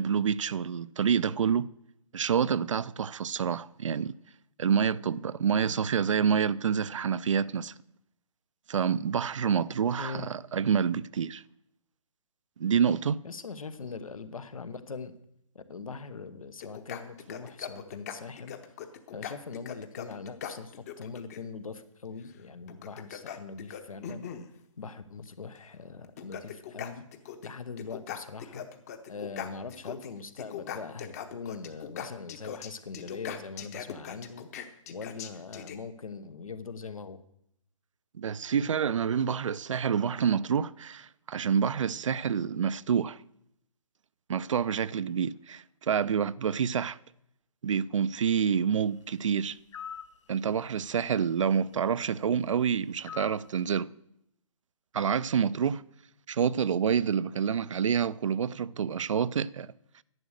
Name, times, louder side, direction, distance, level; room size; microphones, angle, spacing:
voice 1, 0.0-1.7 2.1-4.2 4.6-7.7 8.7-11.4 12.6-13.2 38.2-43.2 44.3-47.0 47.6-49.6 50.3-53.9 54.9-55.8 56.3-59.7, right 7 dB, 65° right, 0.5 m, -27 dB
voice 2, 10.0-10.3 13.2-15.1 15.5-18.6 19.1-24.2 24.8-27.1 27.4-28.6 29.1-34.5 34.9-37.2, left 4 dB, 85° left, 1.2 m, -41 dB
sound 1, 16.6-21.4 22.7-24.5 25.5-25.6 26.0-27.5 27.8-30.1 30.4-35.8, left 9 dB, 30° left, 0.9 m, -40 dB
sound 2, 49.7-50.1 53.1-53.5, left 7 dB, 60° left, 0.8 m, -40 dB
10.5 x 9.4 x 6.5 m
hypercardioid pair, 155°, 17 cm